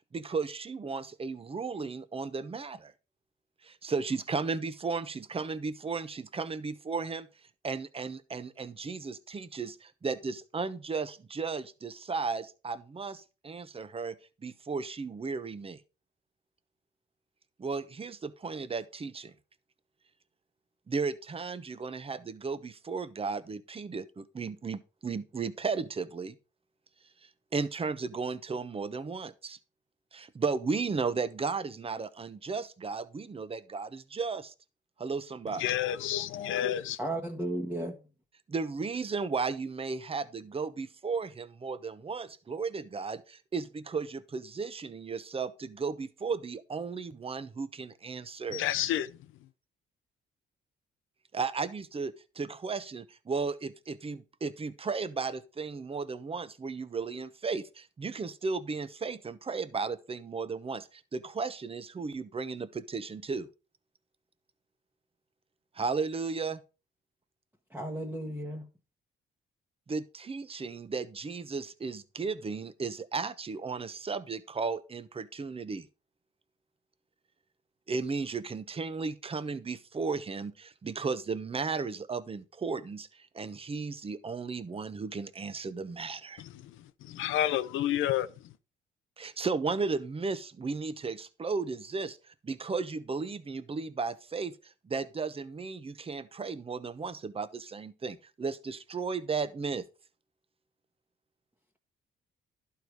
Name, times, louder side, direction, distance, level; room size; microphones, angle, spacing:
voice 1, 0.1-2.9 3.6-7.3 7.6-15.8 17.6-19.3 20.9-26.4 27.5-29.6 30.1-34.5 35.0-35.6 38.5-48.7 51.3-63.5 65.7-66.6 69.9-75.9 77.9-86.4 89.2-99.8, right 4 dB, 30° right, 0.9 m, -35 dB
voice 2, 35.6-37.0 48.5-49.1 86.4-86.5 87.0-88.3, left 11 dB, 85° left, 0.7 m, -29 dB
voice 3, 37.0-38.0 67.7-68.6, right 1 dB, 10° right, 1.3 m, -34 dB
11.5 x 4.7 x 5.2 m
cardioid pair, 90°, 20 cm